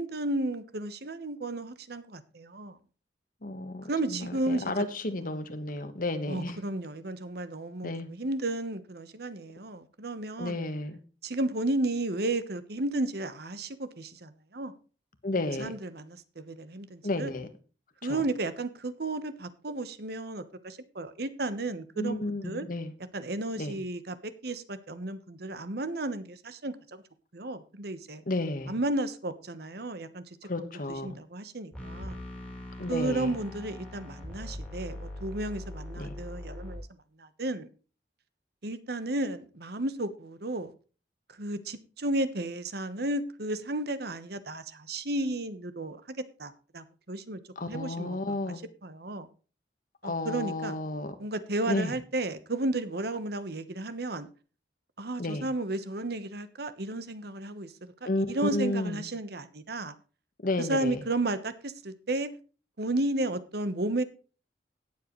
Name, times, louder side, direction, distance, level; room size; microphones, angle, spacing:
voice 1, 0.0-2.8 3.9-4.7 6.3-10.6 11.2-14.7 15.6-17.3 18.0-22.6 23.1-27.0 27.3-28.2 28.7-30.2 30.6-32.2 32.9-36.9 37.2-37.7 38.6-40.7 41.4-48.5 48.8-49.3 50.0-50.8 51.2-54.3 55.0-59.9 60.6-62.3 62.8-64.0, right 2 dB, 60° right, 1.1 m, -33 dB
voice 2, 3.4-6.6 7.8-8.1 10.4-11.0 15.2-15.7 17.0-17.5 18.0-18.2 22.0-22.9 23.6-23.8 28.3-28.7 30.4-31.1 32.8-33.3 35.9-36.1 47.6-48.6 50.0-51.1 51.7-51.9 55.2-55.5 58.0-59.1 60.4-61.0, left 2 dB, 50° left, 1.3 m, -32 dB
sound 1, 31.7-36.8, left 1 dB, 5° left, 4.1 m, -41 dB
17.5 x 7.7 x 3.1 m
head